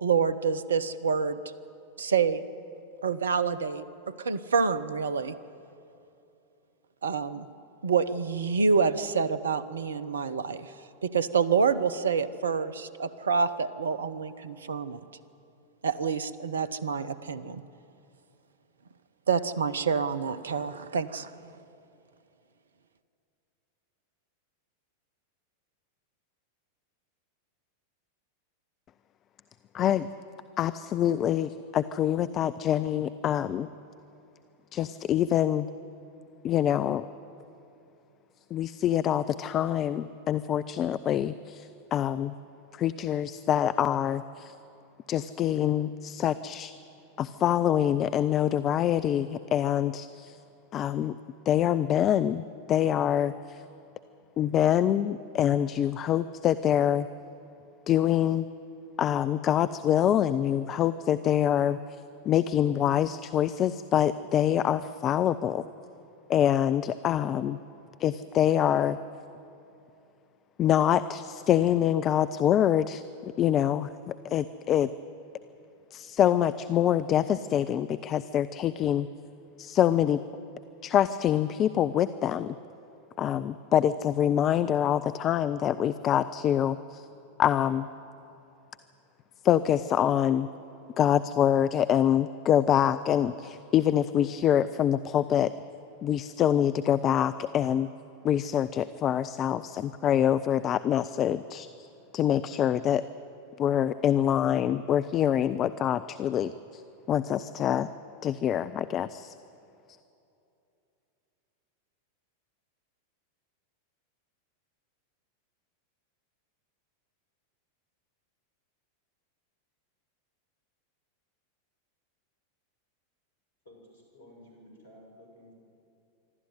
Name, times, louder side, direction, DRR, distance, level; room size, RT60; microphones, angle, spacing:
voice 1, 0.0-1.4 2.0-2.4 3.0-5.4 7.0-7.5 7.8-15.0 15.8-17.6 19.3-21.5, right 5 dB, 70° right, 15 dB, 0.8 m, -27 dB
voice 2, 29.7-30.1 30.6-33.7 34.7-35.7 36.4-37.0 38.5-42.4 42.7-44.5 45.1-46.7 47.2-50.4 50.7-51.1 51.5-53.6 54.4-57.1 57.9-58.5 59.0-61.8 62.2-65.6 66.3-67.6 68.0-69.0 70.6-73.0 73.4-73.9 74.2-74.9 75.9-79.1 79.6-80.2 80.8-82.6 83.2-87.1 87.4-87.9 89.4-90.5 91.0-95.5 96.0-97.9 98.2-101.7 102.1-103.0 103.6-106.8 107.1-107.9 108.2-109.3, left 10 dB, 30° left, 13 dB, 0.5 m, -25 dB
voice 3, 123.6-125.5, left 1 dB, 65° left, 0 dB, 6.8 m, -53 dB
25.5 x 12.5 x 9.4 m, 2.8 s
figure-of-eight pair, 90°, 0 cm